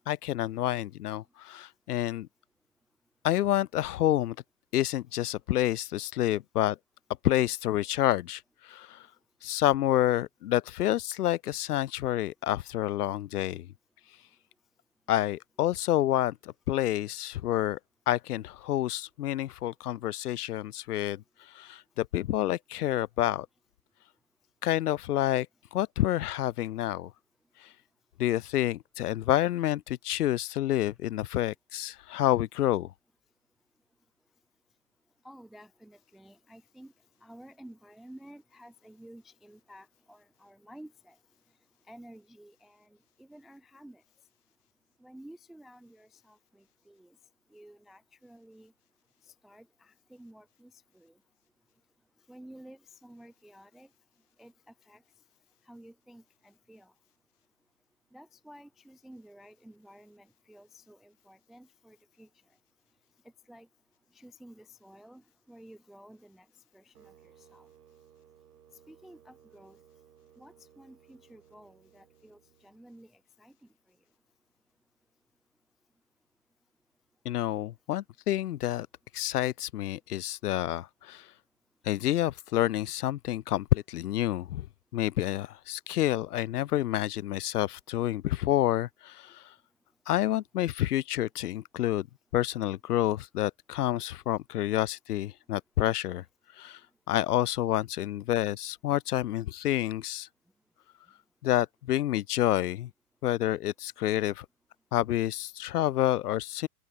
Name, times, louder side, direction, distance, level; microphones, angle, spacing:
voice 1, 0.1-2.3 3.2-4.4 4.7-6.8 7.2-9.1 9.4-13.7 15.1-17.8 18.1-21.2 21.5-23.5 24.6-25.5 25.7-27.1 28.2-32.9 77.2-78.9 79.1-81.3 81.8-84.7 84.9-89.4 90.1-92.1 92.3-96.2 96.6-96.8 97.1-100.3 101.4-102.9 103.2-104.4 104.9-106.7, left 13 dB, 75° left, 0.9 m, -28 dB
voice 2, 35.2-36.9 37.2-41.2 41.9-44.0 45.0-47.2 47.5-48.7 49.2-51.1 52.3-53.9 54.4-55.0 55.6-56.9 58.1-62.3 63.5-63.7 64.1-66.5 66.7-67.7 68.9-69.8 70.4-73.7, right 1 dB, ahead, 0.4 m, -52 dB
sound 1, 66.9-73.0, right 9 dB, 75° right, 7.3 m, -60 dB
hypercardioid pair, 140°, 46 cm